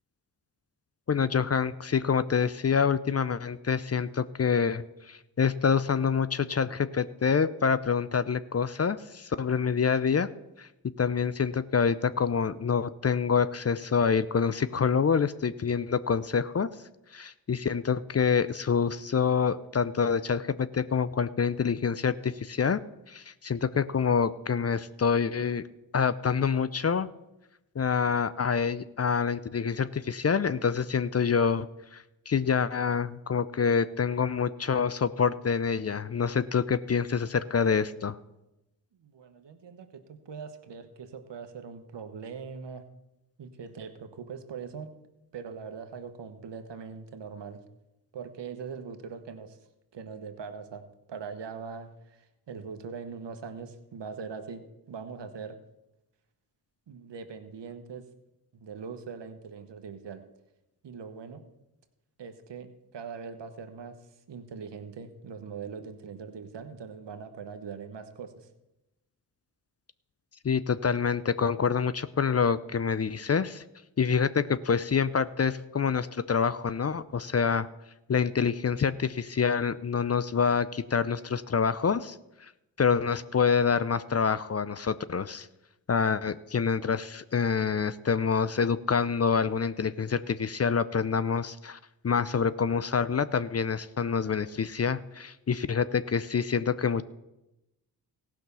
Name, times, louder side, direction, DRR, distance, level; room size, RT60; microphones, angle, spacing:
voice 1, 1.1-10.3 10.6-10.7 11.0-16.7 17.1-22.8 23.1-25.6 25.9-27.1 27.8-31.7 31.9-38.1 70.4-73.6 74.0-77.7 78.1-82.2 82.8-85.5 85.9-91.8 92.0-97.0, left 6 dB, 35° left, 15 dB, 0.5 m, -26 dB
voice 2, 39.0-42.8 43.4-44.9 45.3-47.6 48.1-49.6 49.9-55.6 56.9-58.0 58.5-60.2 60.8-61.4 62.2-64.0 64.3-68.5, right 5 dB, 70° right, 8 dB, 1.3 m, -41 dB
15.5 x 5.9 x 6.9 m, 0.94 s
cardioid pair, 45°, 44 cm